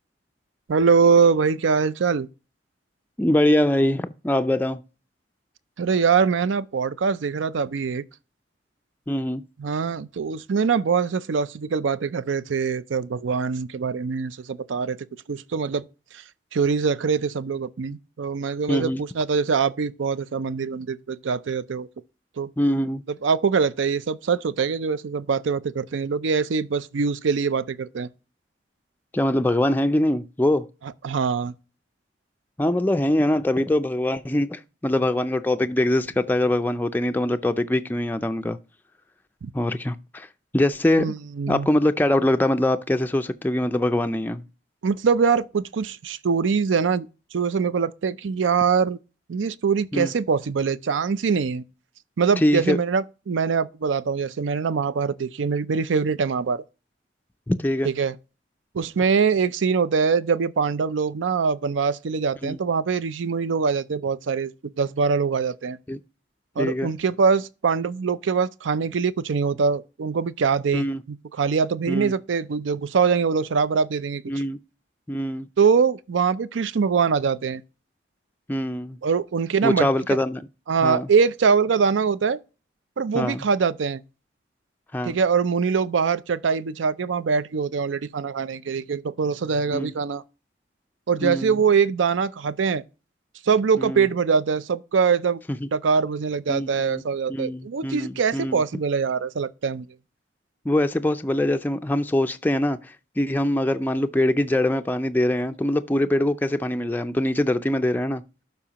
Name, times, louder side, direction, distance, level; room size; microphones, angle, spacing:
voice 1, 0.7-2.3 5.8-8.0 9.6-15.0 15.3-15.8 16.1-16.2 16.5-21.9 22.4-22.5 23.2-28.1 31.0-31.5 39.4-39.5 41.0-41.7 44.8-47.1 47.3-49.0 49.3-51.6 52.2-56.6 57.8-58.1 58.7-64.5 64.8-65.8 66.6-74.2 75.6-77.6 79.0-79.9 80.7-82.4 83.0-84.0 85.0-90.2 91.1-92.8 93.4-95.4 95.7-99.9, right 5 dB, 90° right, 0.5 m, -23 dB
voice 2, 3.2-4.8 9.1-9.4 18.7-19.0 22.6-23.0 29.1-30.7 32.6-38.6 39.5-40.3 40.5-41.1 41.5-44.4 49.9-50.1 52.4-52.8 57.5-57.9 62.4-62.6 65.9-66.0 66.6-66.9 70.7-71.0 71.9-72.1 74.3-74.6 75.1-75.5 78.5-79.0 79.6-80.4 80.8-81.1 83.1-83.4 84.9-85.1 89.7-89.9 91.2-91.6 93.8-94.1 96.5-97.0 97.3-98.6 100.7-108.2, left 1 dB, 10° left, 0.3 m, -23 dB
12.0 x 4.6 x 2.9 m
head